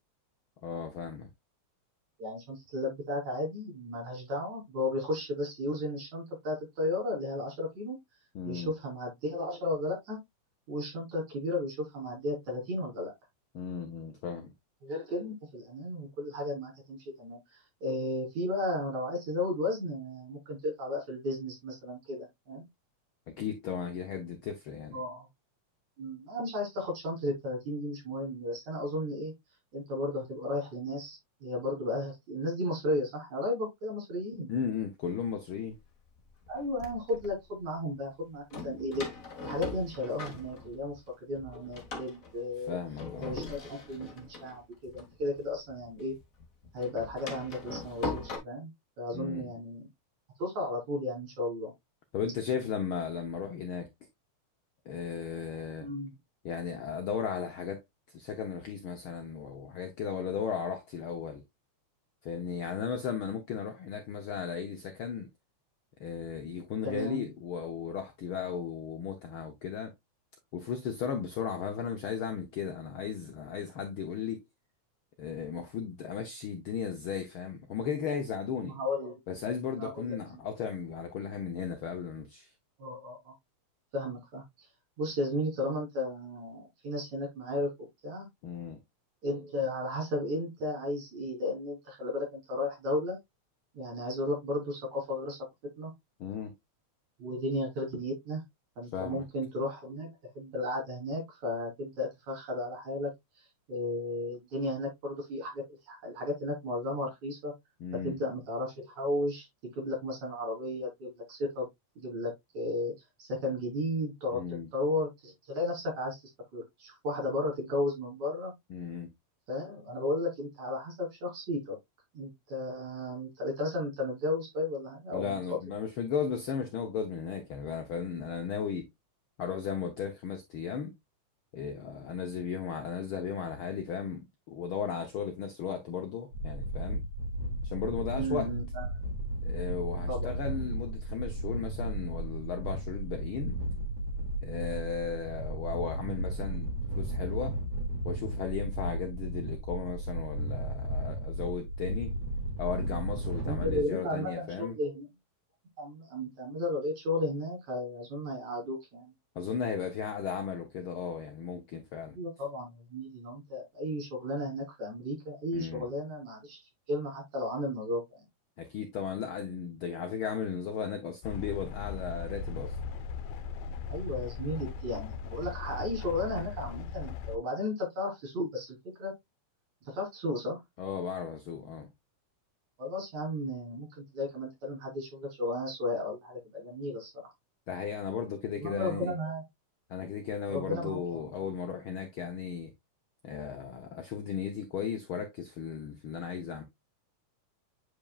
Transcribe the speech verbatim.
اه فاهمك. يعني شنطة اللاب بتاعك عادي مالهاش دعوة، هو بيخش بس يوزن الشنطة بتاعت الطيارة اللي هي العشرة كيلو، امم. يشوفها معدية العشرة ولا لأ، والشنطة الكبيرة بيشوفها معدية التلاتين ولا لأ. امم فاهم. غير كده انت في الأمان وكل حاجة معاك هتمشي تمام. آه في بقى لو عايز تزود وزن، آه، ممكن تقطع بقى في البيزنس مثلا كده، فاهم؟ اكيد طبعا، اكيد الحاجات دي بتفرق يعني. اه. مم، انا مش عايز تاخد شنطة التلاتين دي مش مهم، بس انا اظن ايه، انت برضه هتبقى رايح لناس هي برضه بقى الناس دي مصرية صح؟ قرايبك كده مصريين. امم كلهم مصريين. ايوه يعني خد لك خد معاهم بقى، خد معاك مثلا ايه لب، الحاجات دي مش هيلاقوها هناك، اللي هي مفتقدينها هناك، لب، آه، آه، فاهمك. شوية اكل من شعبي كده، انت كده كده اصلا يعني ايه، هيبقى الحاجات عندك لسه ما وصلتش، فاهم؟ فاظن امم. يعني هتوصل على طول يعني ان شاء الله. طب انت شايف لما لما اروح هناك، آه مم. يعني ادور على حاجات سكن رخيص مثلا وحاجات كده، ولا ادور على راحتي الاول؟ فاهمني؟ يعني انا مثلا ما انا ممكن اروح هناك مثلا الاقي لي سكن آه يكون غالي تمام. و- وراحتي بقى ومتعة وكده، والفلوس تتصرف بسرعة. فاهم؟ فانا مش عايز اعمل كده، انا عايز عايز حد يقول لي آه، المفروض امشي الدنيا ازاي. فاهم؟ هما كده كده ما هيساعدوني، هقول لك بس عايز برضه هقول لك اكون قاطع على كل حاجة من هنا فقبل ما امشي. اه اه اه فاهمك فاهم. بص يا زميلي، طالما انت في ناس هناك معارف وبتاع، امم. انت على حسب انت عايز ايه، لان انت خلي بالك انت رايح دولة، يعني عايز اقول لك برضه ثقافة غير ثقافتنا امم. ودنيا غير دنيتنا، فانت ممكن فاهمك. تروح هناك تحب القعدة هناك فتبدأ تفخد على حالك. إيه، الدنيا هناك برضه في حاجات، الحاجات هناك معظمها رخيصة، امم. فتبدأ متعرفش تحوش تجيب لك مثلا عربية، تجيب لك سيت اب، تجيب لك إيه، سكن جديد، تقعد امم. تتطور، تلاقي نفسك عايز تستقر، تشوف واحدة بره تتجوز من بره. امم. فاهم؟ أنا بقول لك أنت على حسب شخصيتك. أنت طب أنت مثلا أنت متجوز طيب ولا حاجة أو لا انا مخاطب؟ أنا مش متجوز، بس انا مش ناوي اتجوز من هناك يعني بقى. فاهم؟ انا ناوي اروح زي ما قلت لك خمس ايام، إيه، انزل بيهم على انزل بيهم على حالي. فاهم؟ وادور على شغل في نفس الوقت برضه يعني. فاهم؟ عشان برضه ما اضيعش امم وقت. إيه، طبعا. وهشتغل مدة خمس شهور مثلا ولا الاربع شهور الباقيين، إيه، واعمل مثلا فلوس حلوة، واشوف هل ينفع اجدد الاقامة مثلا ولا ازود تاني، او ارجع مصر وانت ويتعمل لي لو لقيت زيارة تانية. عامة شغل فاهم؟ هناك، عم عم تعملها لو لقيت شغل هناك هي- أظن هيقعدوك يعني. اظن هيبقى في عقد عمل وكده، اه يعني ممكن فعلا. أيوة طبعا يا زميلي، لو أنت أي شغلانة هناك في أمريكا، أي امم. شغلانة معلش في الكلمة، حتى لو عامل نظافة يعني. اكيد طبعا. لا ده على فكره عامل النظافه هناك اصلا بيقبض اعلى راتب اصلا. أيوة يا زميلي، أنت يعني بقول لك ح- أي شغلانة هناك عامة أنت، وبعدين أنت بتعرف تسوق، بس الفكرة أنت بتعرف تسوق صح؟ اه بعرف اسوق اه. خلاص يا عم، ممكن تلاقي كمان تكلم حد يشوف لك شغلانة سواقة ولا حاجة، تبقى جميلة الصراحة. ده حقيقة انا برضو كده كده المهم ربنا يعني. معاك. انا كده كده ناوي ربنا برضو معاك يا عم. اول ما اروح هناك يعني آه، اشوف دنيتي كويس واركز في, ال- في اللي انا عايز اعمله.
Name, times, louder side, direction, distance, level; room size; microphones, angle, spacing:
voice 1, 0.6-1.3 8.3-8.7 13.5-14.5 23.3-25.0 34.5-35.8 42.6-43.4 49.1-49.5 52.1-53.9 54.9-55.9 56.4-57.8 58.1-61.4 62.2-65.3 66.0-69.9 70.5-74.4 75.2-78.7 79.3-82.5 88.4-88.8 96.2-96.5 98.9-99.2 107.8-108.2 114.3-114.7 118.7-119.1 125.1-128.9 129.4-130.9 131.5-137.0 137.6-138.5 139.4-143.6 144.4-147.5 148.0-152.1 152.6-154.8 159.3-162.2 165.5-165.9 168.6-172.8 180.8-181.9 187.7-189.1 189.9-192.7 193.2-196.6, left 7 dB, 70° left, 1.2 m, -35 dB
voice 2, 2.2-8.0 8.4-10.2 10.7-13.1 14.8-22.7 24.9-25.3 26.0-29.3 29.7-34.5 36.5-39.1 39.4-42.8 43.2-46.1 46.7-48.7 49.0-49.9 50.4-51.7 55.8-56.1 66.8-67.3 78.6-79.2 79.8-80.4 82.8-83.3 83.9-84.7 85.0-87.7 88.0-88.3 89.2-93.2 93.7-95.4 95.8-95.9 97.2-98.4 98.8-103.1 103.7-107.5 108.0-109.5 109.8-111.7 112.0-112.9 113.2-114.4 114.7-116.2 116.5-118.5 119.5-121.8 122.1-125.4 138.1-138.9 140.1-140.3 153.5-155.1 155.8-159.1 162.1-166.6 166.9-168.2 173.9-179.1 179.8-180.6 182.8-187.1 188.6-189.4 190.5-191.3, left 1 dB, 70° right, 5.0 m, -34 dB
Door, 35.3-35.4 36.2-37.3 38.5-41.1 41.4-45.9 46.1-48.4, left 3 dB, 40° left, 1.3 m, -41 dB
sound 1, 136.3-153.8, right 1 dB, 50° right, 3.3 m, -34 dB
sound 2, 171.2-177.4, left 6 dB, 90° left, 2.1 m, -38 dB
8.5 x 5.1 x 2.3 m
omnidirectional pair, 3.4 m